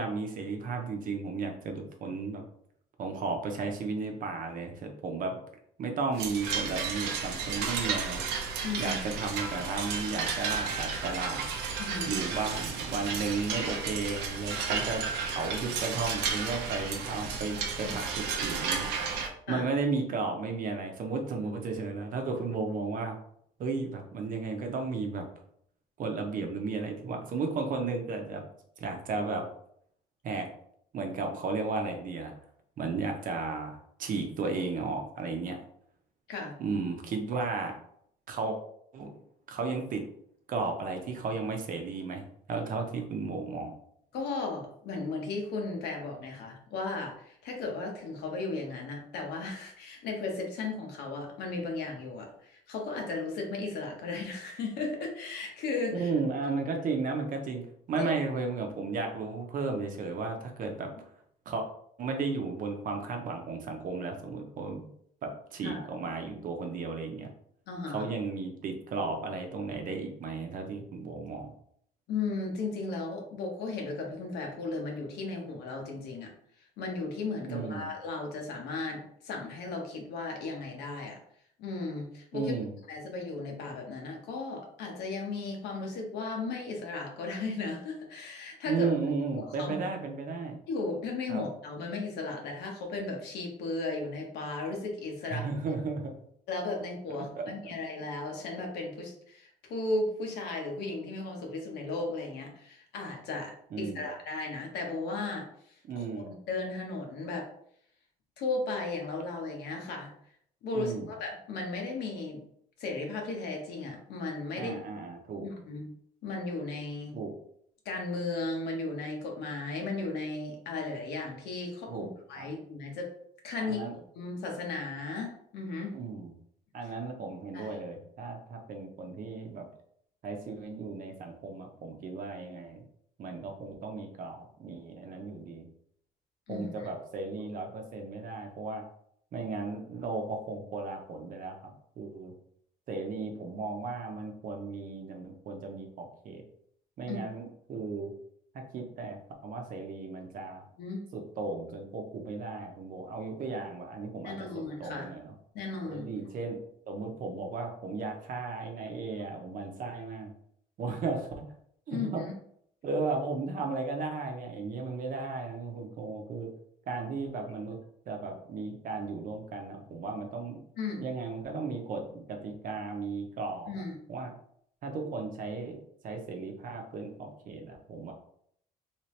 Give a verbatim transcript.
อยากมีเสรีภาพจริงๆผมอยากจะหลุดพ้นแบบผมขอไปใช้ชีวิตในป่าเลยแต่ผมแบบไม่ต้องมีกฎระเบียบสังคมไม่มีอะไรอยากจะทำแต่ทำอยากจะล่าสัตว์ตลาดอยู่บ้านวันหนึ่งไม่โอเคเลยเขาจะเขายุบกระท่อมคุณก็ไปเอาไปไปผักติดติดมันไม่ได้มีกรอบไม่มีอะไรสมมติสมมติว่าจะเชิญนะถ้าเกิดคุณโมมองว่าเฮ้ยแบบมันยังไงก็ต้องมีแบบกฎระเบียบหรือมีอะไรที่ว่าสมมุติคนคนหนึ่งเกิดจะอยากจะแบบแหกเหมือนกับเขาเรียกว่าอะไรดีล่ะเหมือนอยากจะฉีกตัวเองออกอะไรเงี้ยค่ะอืมคิดว่าเขาเขายังติดกรอบอะไรที่เขายังไม่เสรีไหมเท่าเท่าที่คุณโมมองก็เหมือนเหมือนที่คุณแปรบอกนะคะว่าถ้าเกิดว่าถึงเขาไปอยู่อย่างนั้นนะแต่ว่าใน perception ของเขาอะมันมีบางอย่างอยู่อะเขาก็อาจจะรู้สึกไม่อิสระก็ได้นะคืออืมอ่ามันก็จริงนะมันก็จริงไม่ไม่เวมกับผมอยากรู้เพิ่มเฉยๆว่าถ้าเกิดแบบเขาไม่ได้อยู่บนความคาดหวังของสังคมแล้วสมมติเขาแบบฉีกออกมาอยู่ตัวคนเดียวอะไรอย่างเงี้ยเขายังมีติดกรอบอะไรตรงไหนได้อีกไหมเท่าที่คุณโบมองอืมจริงๆแล้วโบก็เห็นด้วยกับที่คุณแฟร์พูดเลยมันอยู่ที่ในหัวเราจริงๆอ่ะมันอยู่ที่เหมือนกับว่าเราจะสามารถสั่งให้เราคิดว่ายังไงได้อ่ะอืมโบคิดว่าแม้จะไปอยู่ในป่าแบบนั้นนะก็อาจจะยังมีความรู้สึกว่าไม่อิสระก็ได้นะถ้าเกิดเป็นไปได้เป็นไปได้อยู่ทั้งในหัวเรามันไม่อิสระแต่ถ้าเขาเป็นแบบชีเปลือยอยู่ในป่ารู้สึกอิสระแล้วแบบในหัวไม่มีอะไรแล้วฉันแบบเป็นผู้ผู้ผู้ชายหรือผู้หญิงที่มีความสุขที่สุดในโลกอะไรเงี้ยอาจจะอิสระได้นะแต่บอกว่าคนเดินถนนแบบทั่วไปอย่างเราเราอย่างเงี้ยค่ะโบรู้สึกว่าแบบมันไม่ได้มีเสรีภาพที่แท้จริงอ่ะมันไม่ได้ถูกมันอยู่ในการเมืองมันอยู่ในกฎหมายมันอยู่ในอะไรหลายๆอย่างที่ครอบคลุมไว้ถึงแม้จะขั้นนิยมศาสนาอือฮึอันนั้นผมเห็นด้วยเลยถ้าถ้าเป็นคนที่แบบใช้ชีวิตอยู่ในสังคมอะผมคิดว่ายังไงมันก็คงต้องมีกรอบมีอันนั้นอยู่ดีคงจะแบบเสรีร้อยเปอร์เซ็นต์ไม่ได้เพราะว่าไม่งั้นโลกก็คงโกลาหลไปแล้วครับคือเสรีผมมองว่ามันควรมีแต่มันควรจะมีขอบเขตไม่งั้นคือถ้าคิดแต่คำว่าเสรีมันจะสุดโต่งจนควบคุมไม่ได้คุณโบเอายกตัวอย่างว่าอันนี้ผมอาจจะสุดโต่งเลยเนาะแน่นอนดีเช่นสมมุติผมบอกว่าผมอยากฆ่าไอ้นายเออ่ะผมมันไส้มากว่าหรือว่าผมทำอะไรก็ได้เนี่ยอย่างเงี้ยมันไม่ได้นะคุณโกคือการที่แบบมนุษย์จะแบบมีการอยู่ร่วมกันนะผมว่ามันต้องยังไงมันก็ต้องมีกฎกติกามีกรอบว่าถ้าทุกคนใช้ใช้เสรีภาพเกินขอบเขตอะผมว่า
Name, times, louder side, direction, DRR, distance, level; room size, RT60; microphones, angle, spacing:
voice 1, 0.0-2.4 3.0-5.4 5.8-8.2 8.8-11.5 12.1-15.0 15.3-23.2 23.6-25.3 26.0-28.4 28.8-29.4 30.2-30.5 30.9-32.3 32.8-35.6 36.6-37.7 38.3-38.6 38.9-39.2 39.5-40.0 40.5-43.7 55.9-57.6 57.9-61.1 61.5-61.7 62.0-64.9 65.2-67.3 67.9-71.5 77.5-77.9 82.3-82.7 88.7-90.6 91.3-91.4 95.2-96.1 97.1-97.5 103.7-104.1 105.9-106.3 110.7-111.1 114.6-115.5 117.1-117.3 121.9-122.1 122.4-122.5 123.6-123.9 125.9-126.3 126.7-129.7 130.2-132.8 133.2-135.7 136.5-138.8 139.3-142.3 142.9-146.4 147.0-148.1 148.5-149.2 149.4-150.6 151.1-155.3 155.8-160.3 160.8-161.4 161.9-162.2 162.8-166.5 166.9-167.8 168.1-170.6 171.0-173.7 174.1-174.3 174.8-178.1, right 4 dB, 55° right, 3 dB, 0.8 m, -34 dB
sound 1, 6.2-19.3, right 5 dB, 85° right, 0.7 m, -33 dB
voice 2, 8.6-9.0 11.8-12.2 17.8-17.9 19.5-19.7 36.3-36.6 44.1-56.1 58.0-58.1 65.6-65.9 67.7-68.1 72.1-76.3 76.8-81.2 81.6-82.5 82.9-88.9 89.6-89.7 90.7-95.5 96.5-106.0 106.5-107.5 108.4-110.1 110.6-112.4 112.8-114.7 115.4-115.9 116.2-117.2 117.8-123.1 123.4-123.8 124.1-125.9 127.5-127.8 136.5-136.9 147.1-147.2 150.8-151.1 154.2-155.1 155.5-156.0 161.9-162.3 170.8-171.1 173.7-174.0, left 3 dB, 80° left, 1 dB, 1.1 m, -35 dB
3.2 x 2.9 x 3.2 m, 0.68 s
cardioid pair, 110°, 17 cm